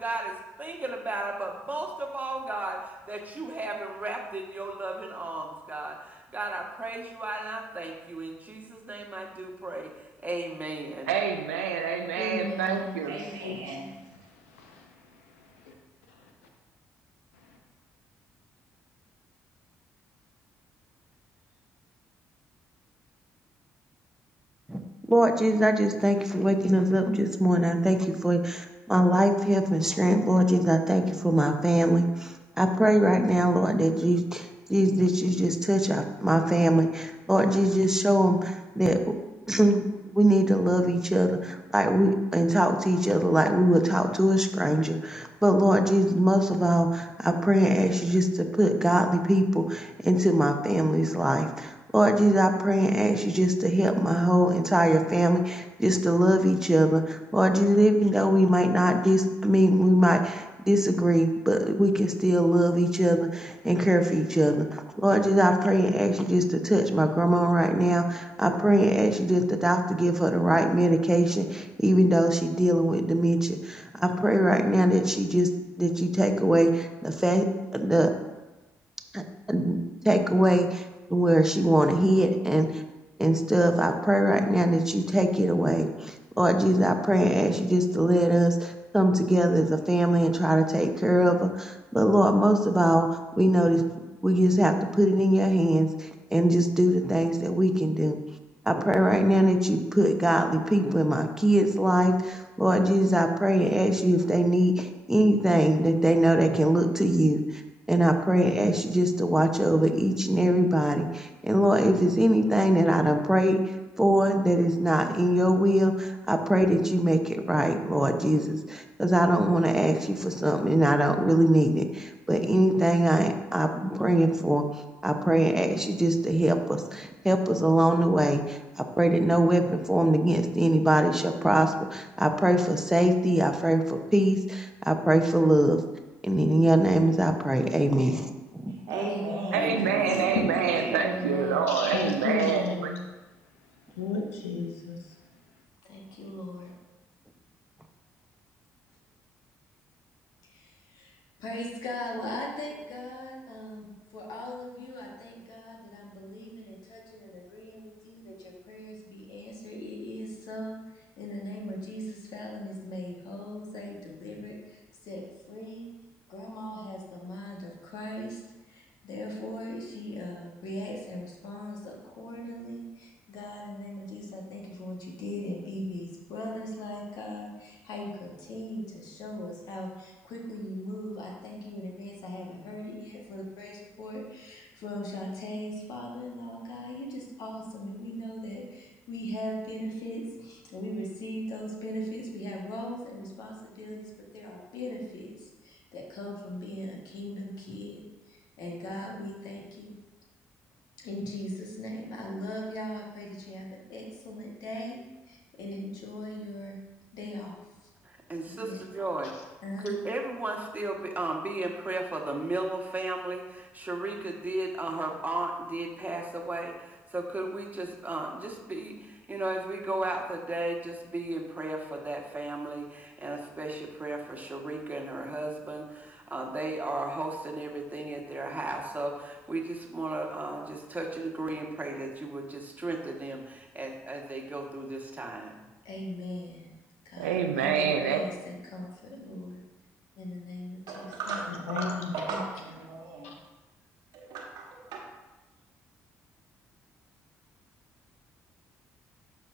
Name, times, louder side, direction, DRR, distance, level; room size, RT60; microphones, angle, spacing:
voice 1, 0.0-11.1 13.0-13.2 139.5-141.1 208.0-209.3 209.8-235.6, right 2 dB, 20° right, 0 dB, 1.6 m, -35 dB
voice 2, 11.1-13.2 139.5-142.9 237.2-238.3, right 7 dB, 85° right, 6 dB, 0.4 m, -27 dB
voice 3, 12.1-13.0 139.1-140.0 141.0-141.7 145.8-146.7 150.4-165.9 166.3-168.4 168.7-199.9 201.0-205.0 205.3-206.8 207.1-207.6 208.5-208.8 209.6-209.9 235.8-236.7 237.0-239.6 240.2-241.1 242.3-242.4, left 1 dB, 65° left, -1 dB, 1.6 m, -39 dB
voice 4, 13.0-13.9 138.7-139.8 240.9-243.4 244.1-245.0, right 3 dB, 65° right, 0 dB, 1.4 m, -36 dB
voice 5, 14.6-15.7 16.1-16.3 17.5-17.6 140.1-140.4 141.7-143.0 143.9-145.1 241.3-242.1 243.2-243.3, left 4 dB, 85° left, 3 dB, 0.7 m, -34 dB
voice 6, 25.1-39.0 39.5-75.5 75.7-77.5 77.7-78.1 79.1-79.2 79.5-79.8 80.0-80.8 81.1-82.8 83.2-93.8 94.2-98.2 98.7-107.6 107.9-113.6 114.0-124.7 125.0-135.8 136.2-138.3 138.6-138.8, right 1 dB, 5° right, 5 dB, 1.0 m, -22 dB
12.0 x 4.3 x 2.7 m, 1.1 s
hypercardioid pair, 45°, 7 cm